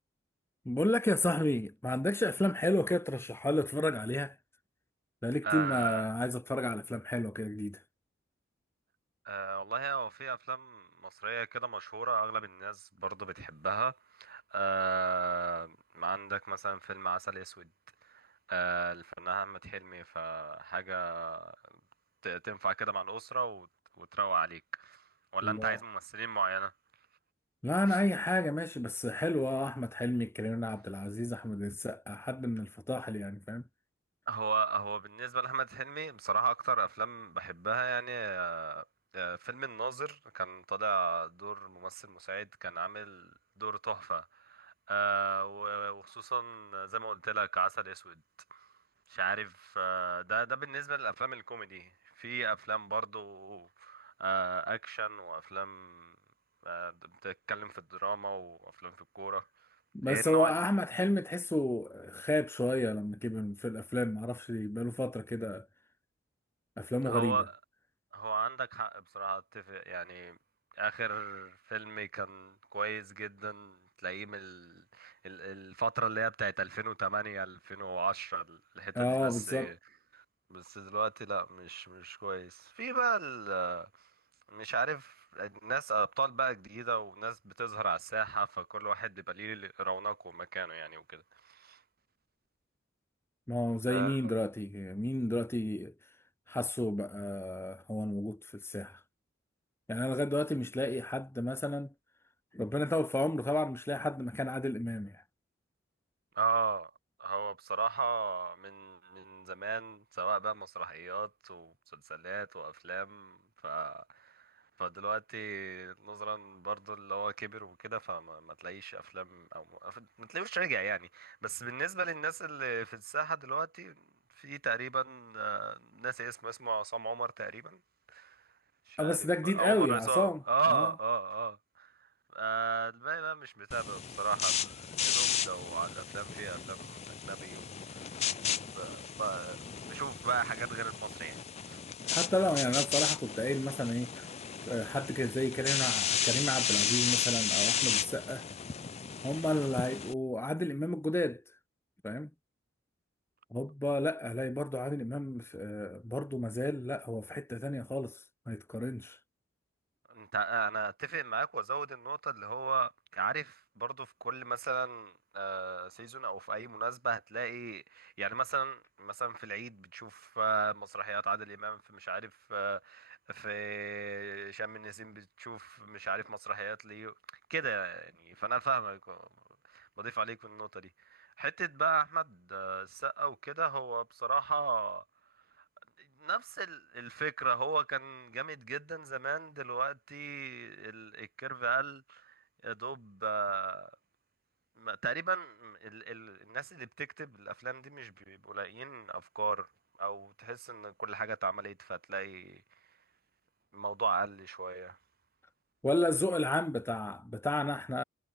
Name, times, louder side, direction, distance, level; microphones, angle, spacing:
voice 1, 0.7-4.3 5.2-7.8 25.4-25.8 27.6-33.6 59.9-65.7 66.8-67.4 78.9-79.7 93.5-95.9 96.5-99.0 99.9-101.9 102.5-105.2 129.0-130.4 130.7-130.9 142.1-144.3 144.7-148.4 149.2-151.4 152.0-152.3 153.5-159.2 205.8-208.0, left 1 dB, 15° left, 1.0 m, -32 dB
voice 2, 5.4-6.0 9.3-17.7 18.5-21.6 22.2-23.7 24.0-25.0 25.3-26.7 27.9-28.0 34.3-38.8 39.1-43.3 43.6-48.1 48.5-48.6 49.1-51.9 52.2-56.1 56.7-59.4 60.1-60.5 67.0-67.5 68.1-70.4 70.8-73.8 74.0-79.7 80.1-80.2 80.5-83.9 84.5-91.2 91.7-91.8 93.9-94.2 106.4-106.9 107.2-111.7 112.1-113.4 113.6-114.0 114.8-123.9 124.4-127.8 128.1-128.3 128.9-129.2 129.4-131.9 132.3-137.0 137.3-138.1 138.4-139.6 139.9-141.4 141.7-141.8 160.1-177.1 177.5-179.3 179.7-180.9 181.4-185.0 186.2-192.2 192.6-193.9 194.8-199.7 200.0-202.6 203.7-205.0, right 5 dB, 50° right, 3.6 m, -35 dB
sound 1, 133.7-150.1, left 9 dB, 35° left, 0.6 m, -34 dB
head